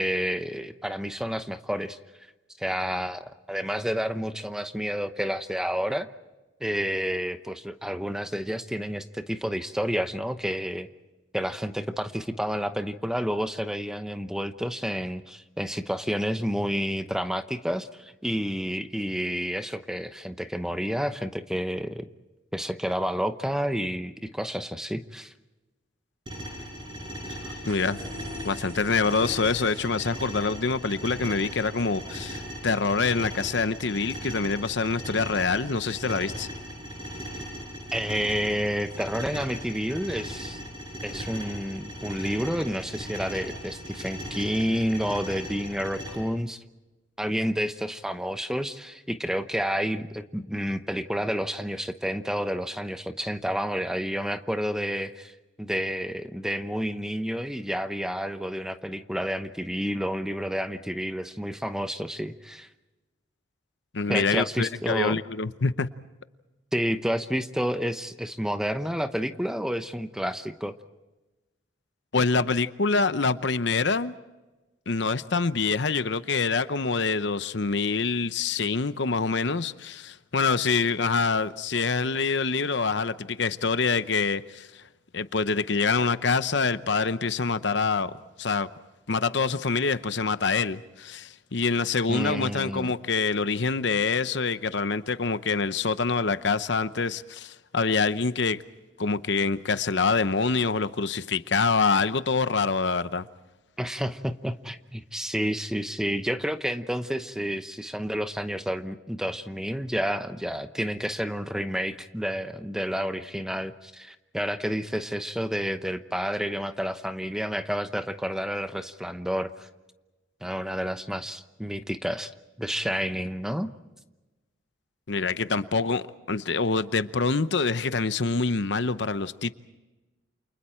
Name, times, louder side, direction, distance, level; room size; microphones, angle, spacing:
voice 1, 0.0-2.0 2.6-6.1 6.6-10.9 11.3-22.1 22.5-25.3 37.9-40.6 41.0-46.6 47.2-55.3 55.6-62.7 64.1-65.2 66.7-70.8 92.1-92.9 103.8-119.7 120.4-122.3 122.6-123.7, equal, 5° right, 0.9 m, -30 dB
sound 1, 26.3-46.1, equal, 25° right, 7.8 m, -38 dB
voice 2, 27.4-28.0 28.4-36.5 63.9-65.9 72.1-74.1 74.9-84.8 85.1-88.1 88.4-88.7 89.1-98.6 99.0-103.3 125.1-129.5, left 4 dB, 65° left, 0.8 m, -26 dB
sound 2, 27.7-29.9, left 2 dB, 65° right, 3.1 m, -42 dB
29.5 x 28.5 x 4.5 m
head